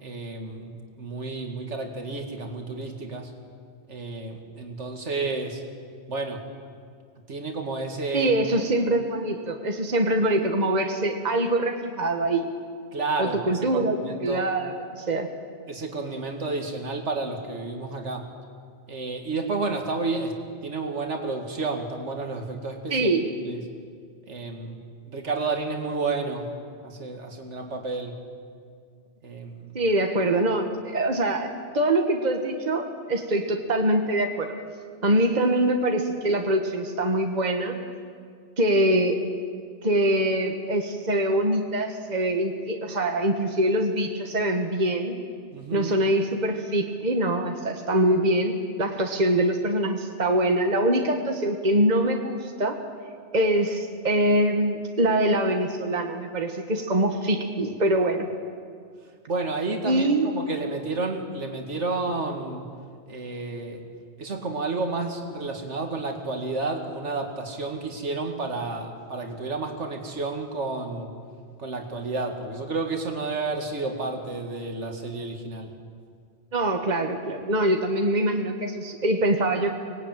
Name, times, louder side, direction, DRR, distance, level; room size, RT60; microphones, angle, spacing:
voice 1, 0.0-3.3 3.9-5.6 6.1-6.4 7.3-8.3 12.9-14.5 15.7-18.3 18.9-20.3 20.6-23.1 23.4-23.6 24.3-24.8 25.1-26.4 26.8-28.2 29.2-29.7 45.5-45.9 59.3-62.6 63.1-63.8 64.2-71.1 71.6-75.7, right 3 dB, 85° right, 3 dB, 2.3 m, -31 dB
voice 2, 8.1-12.5 13.2-14.0 14.2-15.3 22.9-23.3 29.7-31.5 31.7-34.6 35.0-37.8 38.6-39.3 39.8-45.1 45.7-52.8 53.3-58.3 59.8-60.3 76.5-79.7, right 1 dB, 40° right, 3 dB, 1.6 m, -24 dB
24.5 x 19.5 x 9.1 m, 2.2 s
omnidirectional pair, 1.2 m